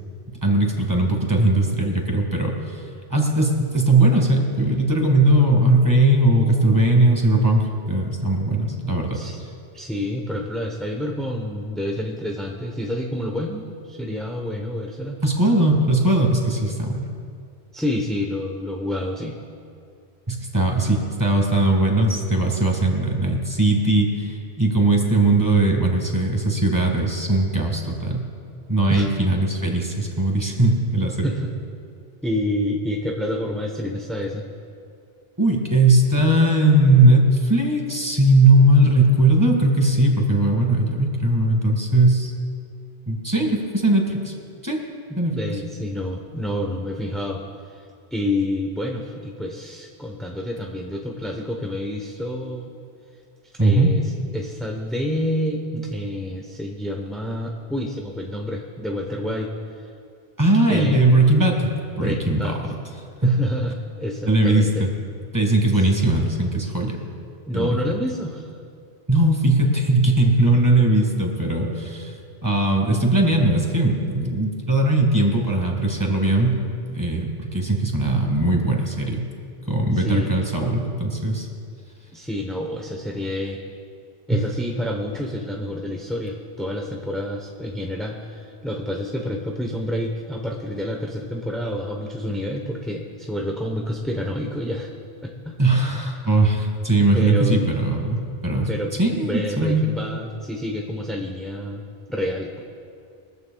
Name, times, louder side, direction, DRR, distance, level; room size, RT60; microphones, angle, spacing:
voice 1, 0.4-2.6 3.1-9.2 15.2-17.0 20.3-28.2 28.7-31.2 35.4-42.3 43.1-44.3 44.6-44.8 45.2-45.3 53.6-53.9 60.4-61.7 62.0-62.4 63.2-63.4 64.3-64.9 65.3-67.0 67.5-67.7 69.1-72.2 72.4-76.6 76.9-79.3 79.7-81.5 95.6-98.2 98.4-98.7 99.0-99.8, right 2 dB, 20° right, 1 dB, 1.8 m, -19 dB
voice 2, 9.7-15.2 17.7-19.4 28.9-29.1 31.2-31.5 32.2-34.4 45.1-47.9 48.1-52.7 53.6-59.8 60.7-61.0 61.9-62.6 63.2-64.9 65.7-65.8 67.4-68.5 79.9-80.5 82.1-83.6 84.3-94.9 95.2-96.2 97.1-97.7 98.7-98.9 99.2-101.8 102.1-102.6, left 1 dB, ahead, -1 dB, 0.8 m, -28 dB
22.5 x 14.5 x 2.3 m, 2.4 s
omnidirectional pair, 1.1 m